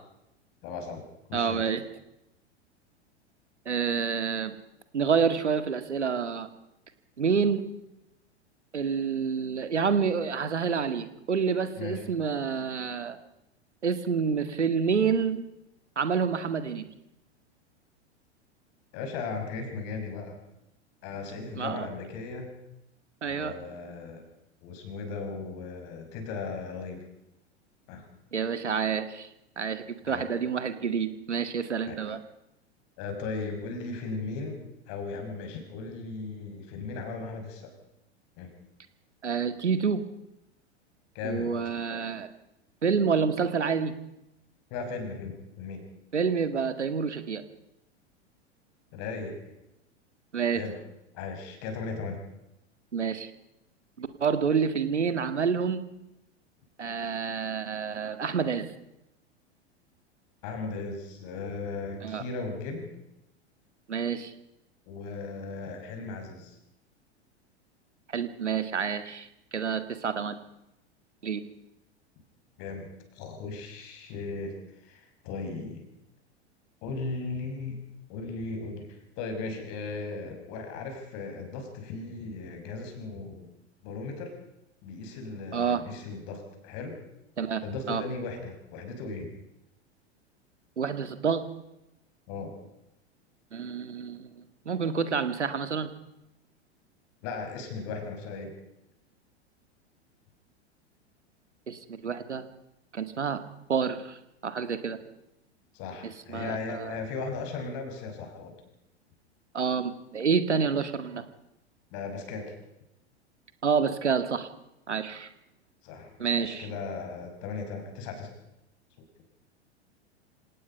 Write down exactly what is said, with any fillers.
اه بقيت آه نغير شوية في الأسئلة. مين ال... يا عمي هسهل عليك، قول لي بس اسم آه، اسم فيلمين عملهم محمد هنيدي. يا باشا انت جاي في مجالي بقى. آه صعيدي في الجامعة ما الأمريكية و... ايوه واسمه ايه ده وتيتا رهيبة. آه. يا باشا، عاش عاش، جبت واحد قديم واحد جديد. ماشي، اسأل انت بقى. آه طيب قول لي فيلمين او يا عم ماشي قول لي فيلمين عملهم احمد السقا. مم. آه تيتو. جامد. وفيلم ولا مسلسل عادي؟ لا فيلم فيلم فيلمين. فيلم يبقى تيمور وشفيقة. رايق. ماشي جامد عاش كده تمانية تمانية. ماشي، برضه قول لي فيلمين عملهم آه احمد عز. احمد عز آه اه كيرة والجن ماشي. وحلم عزيز. حلو، ماشي عاش، كده تسعة تمانية ليه. جامد خش. طيب قول لي قول لي قول لي طيب ماشي آه عارف آه، الضغط فيه جهاز اسمه بارومتر بيقيس ال- اه بيقيس الضغط حلو. تمام. الضغط ده ليه اه وحدة وحدته ايه؟ وحدة الضغط. اه مم، ممكن كتلة على المساحة مثلا. لا اسم الوحدة نفسها ايه؟ اسم الوحدة كان اسمها بار أو حاجة زي كده. صح هي اسمها هي, هي في واحدة أشهر منها بس هي صح برضه. اه ايه التانية اللي أشهر منها؟ لا باسكال. اه باسكال، صح. عاش. صح ماشي كده ماشي. تمانية تسعة تسعة.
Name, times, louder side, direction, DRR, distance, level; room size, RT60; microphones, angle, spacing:
voice 1, 0.6-1.0 1.3-1.7 11.8-12.1 18.9-20.4 21.0-22.5 23.2-24.2 24.6-27.1 27.9-28.1 30.0-30.3 31.9-32.0 33.0-37.7 38.4-38.5 41.1-41.5 44.7-45.8 48.9-49.5 50.5-50.8 51.1-52.2 60.4-62.9 64.9-66.6 72.6-75.8 76.8-77.8 78.1-83.5 83.8-84.3 84.8-87.0 87.6-89.3 92.3-92.6 97.2-98.6 105.7-108.6 111.9-112.6 115.8-118.3, left 4 dB, 45° left, 5 dB, 5.7 m, -37 dB
voice 2, 1.3-1.8 3.7-4.5 4.9-6.5 7.2-7.6 8.7-13.2 13.8-15.5 16.0-16.8 21.6-21.9 23.2-23.5 28.3-29.3 29.6-32.2 39.2-40.0 41.2-42.3 42.8-43.9 46.1-47.4 50.3-50.6 52.9-53.3 54.0-55.8 56.8-58.7 62.0-62.2 63.9-64.3 68.1-70.4 71.2-71.4 85.5-85.8 87.4-87.6 87.9-88.0 90.8-91.4 93.5-94.3 94.7-95.9 101.7-102.5 102.9-103.4 103.7-105.0 106.3-107.0 109.5-111.2 113.6-114.5 114.9-115.3 116.2-116.7, right 6 dB, 80° right, 10 dB, 1.9 m, -28 dB
26.5 x 18.0 x 5.6 m, 0.86 s
figure-of-eight pair, 95°, 34 cm